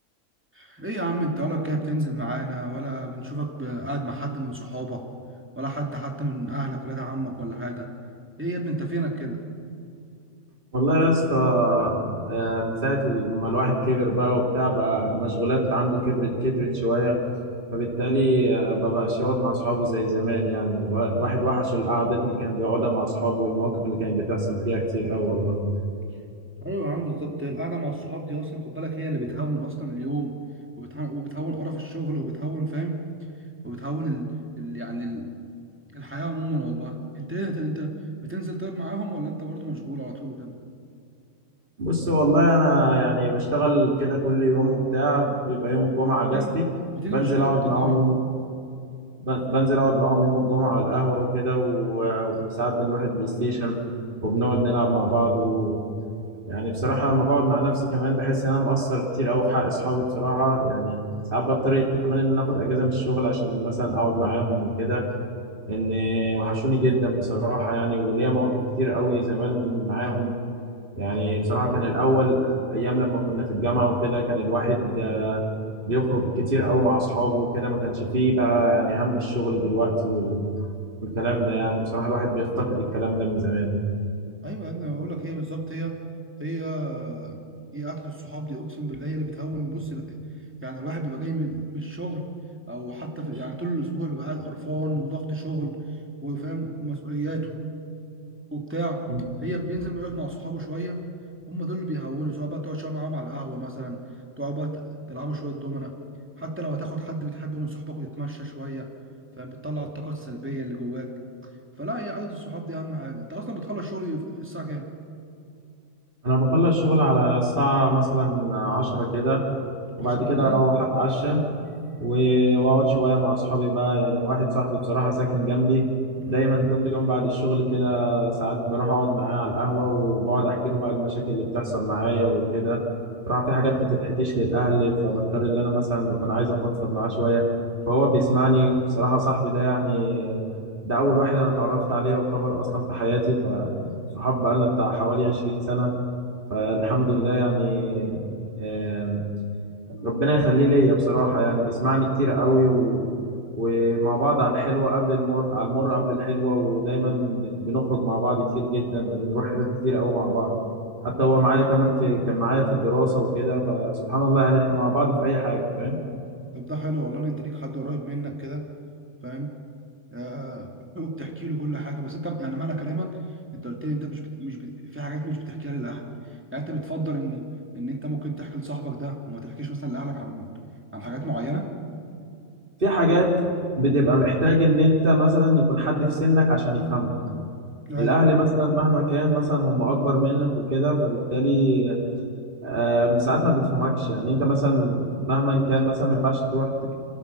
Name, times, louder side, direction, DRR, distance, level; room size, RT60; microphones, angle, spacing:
voice 1, 0.5-5.0 5.6-7.9 8.4-9.4 26.6-30.3 30.8-33.0 33.6-34.3 34.6-35.3 35.9-37.9 38.2-40.5 46.3-46.6 46.9-48.0 52.3-52.4 84.4-86.0 86.4-87.4 87.7-90.2 90.6-92.3 92.7-95.8 96.2-97.6 98.5-99.0 99.4-101.0 101.5-104.0 104.4-104.8 105.1-105.9 106.4-108.9 109.4-111.1 111.8-114.8 120.0-120.6 126.1-126.5 166.5-168.7 169.2-169.5 170.1-173.2 173.5-176.1 176.5-177.4 177.7-180.5 180.9-181.7 187.9-188.2, right 1 dB, 10° right, 1 dB, 2.6 m, -31 dB
voice 2, 10.7-12.0 12.3-17.2 17.7-25.6 41.8-46.7 47.1-48.2 49.2-53.8 54.2-55.8 56.5-61.0 61.3-65.0 65.7-70.3 70.9-75.4 75.9-80.4 81.0-83.7 99.1-99.2 116.2-119.4 120.0-121.5 122.0-125.8 126.3-132.8 133.3-137.4 137.9-140.4 140.8-145.9 146.5-148.2 148.5-149.2 149.9-153.1 153.6-160.5 161.0-166.0 182.8-183.4 183.8-187.1 188.0-192.0 192.6-196.9, right 1 dB, 40° right, -1 dB, 3.0 m, -23 dB
26.0 x 16.5 x 6.9 m, 2.5 s
omnidirectional pair, 1.4 m